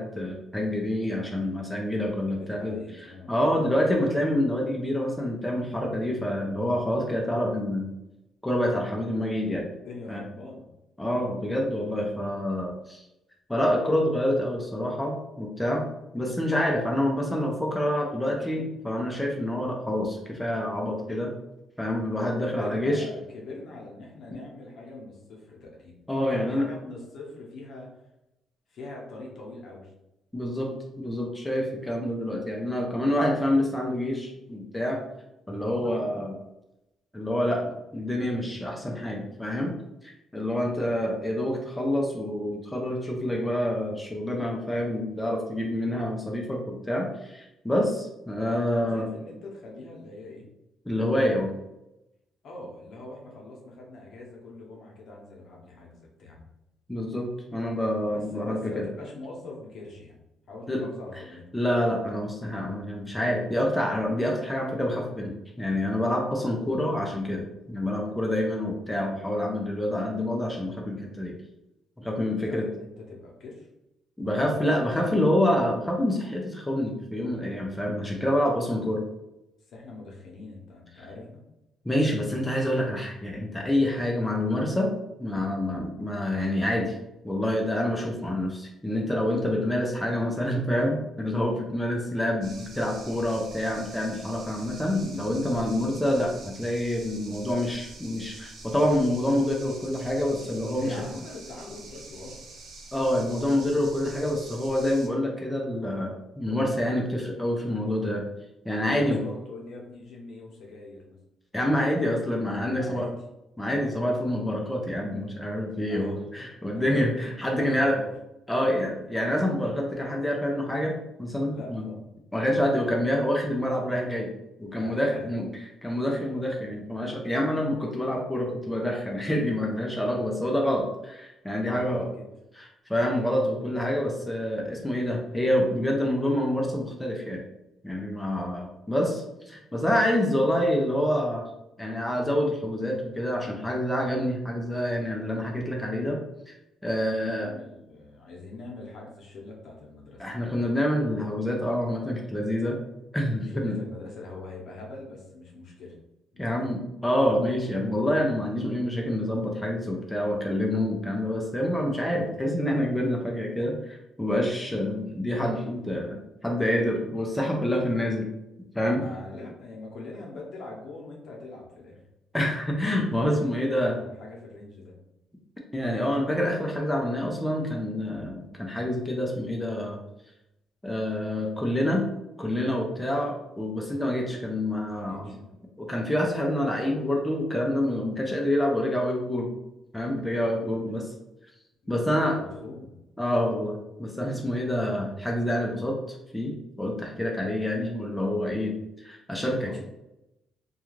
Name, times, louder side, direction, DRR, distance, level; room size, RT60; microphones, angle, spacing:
voice 1, 0.0-2.8 3.3-7.9 8.4-9.6 10.1-10.2 11.0-13.0 13.5-15.8 16.1-21.3 21.8-23.1 26.1-26.7 30.3-35.0 35.5-36.4 37.1-39.7 40.0-49.1 50.9-51.5 56.9-58.8 60.7-60.8 61.5-71.3 72.0-72.7 74.2-79.0 81.8-84.9 85.2-86.9 87.2-101.0 102.9-108.2 108.6-109.2 111.5-113.1 113.6-118.0 118.5-121.8 122.3-124.3 124.6-132.1 132.6-137.4 137.8-141.4 141.8-146.2 146.5-146.6 146.8-147.5 150.2-152.8 153.1-153.8 156.4-168.3 168.7-169.0 172.3-174.0 175.7-180.0 180.8-182.0 182.4-185.3 185.8-189.5 189.9-191.1 191.9-192.4 193.2-196.0 196.3-199.8, left 1 dB, 10° left, -1 dB, 0.5 m, -27 dB
voice 2, 2.5-3.3 8.9-9.2 9.8-10.7 22.5-25.9 26.3-28.0 28.7-29.9 48.7-50.5 52.4-56.4 58.0-60.2 60.5-61.4 72.4-73.7 78.2-78.4 79.7-81.4 100.8-102.4 107.6-108.0 108.8-111.2 112.7-113.1 115.9-116.2 116.6-116.8 117.5-118.1 118.6-118.8 121.5-122.0 124.8-125.3 131.7-132.3 147.0-150.2 153.5-155.9 156.3-156.7 168.9-172.0 173.5-174.9 184.9-185.5 191.8-193.0 199.7-199.8, left 2 dB, 65° left, -2 dB, 0.8 m, -43 dB
sound 1, 92.4-105.1, right 3 dB, 70° right, 0.5 m, -46 dB
2.3 x 2.3 x 3.0 m, 0.90 s
cardioid pair, 90°, 0 cm